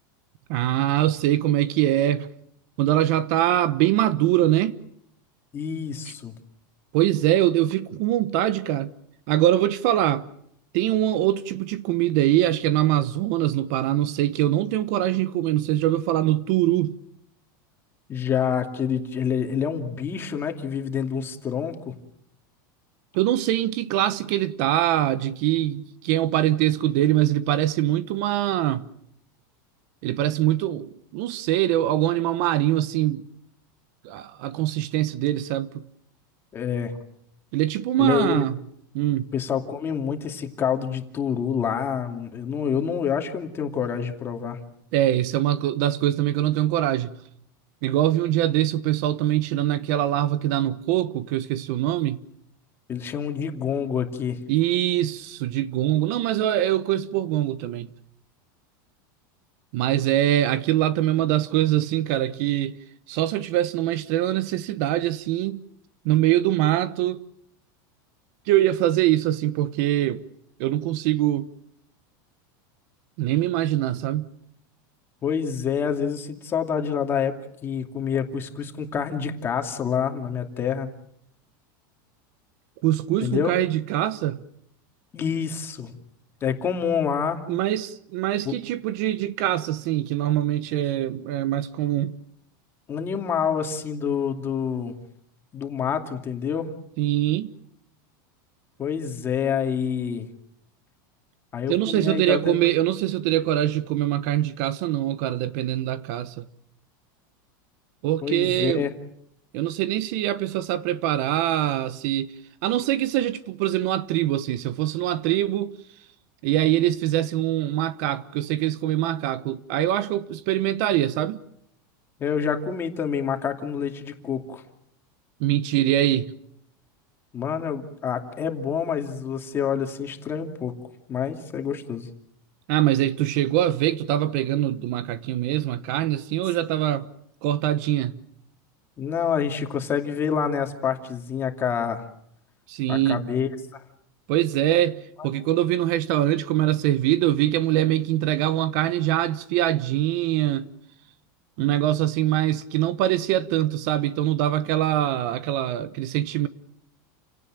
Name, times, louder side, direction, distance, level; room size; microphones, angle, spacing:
voice 1, 0.5-2.3 2.8-4.8 6.9-8.9 9.3-10.3 10.7-17.0 23.1-28.8 30.0-33.3 34.0-35.9 37.5-38.6 38.9-39.3 44.9-47.1 47.8-52.2 54.5-57.9 59.7-62.7 63.1-65.6 66.0-67.2 68.5-70.2 70.6-71.5 73.2-74.3 82.8-84.4 87.5-92.2 97.0-97.5 101.7-106.5 108.0-108.8 109.5-112.3 112.6-115.7 116.4-121.4 125.4-126.3 132.7-137.1 137.4-138.1 142.7-143.2 144.3-150.7 151.6-156.5, right 13 dB, 50° right, 1.1 m, -23 dB
voice 2, 5.5-6.3 18.1-21.9 36.5-36.9 38.0-38.4 39.3-44.6 52.9-54.4 75.2-77.4 77.6-80.9 83.2-83.5 85.1-85.9 86.4-87.4 88.4-88.6 92.9-95.0 95.5-96.7 98.8-100.3 101.5-102.6 108.2-108.9 122.2-124.6 127.3-130.7 131.1-132.1 139.0-142.1 142.9-143.8, left 7 dB, 20° left, 2.6 m, -27 dB
29.5 x 17.0 x 8.9 m
supercardioid pair, 160°, 11 cm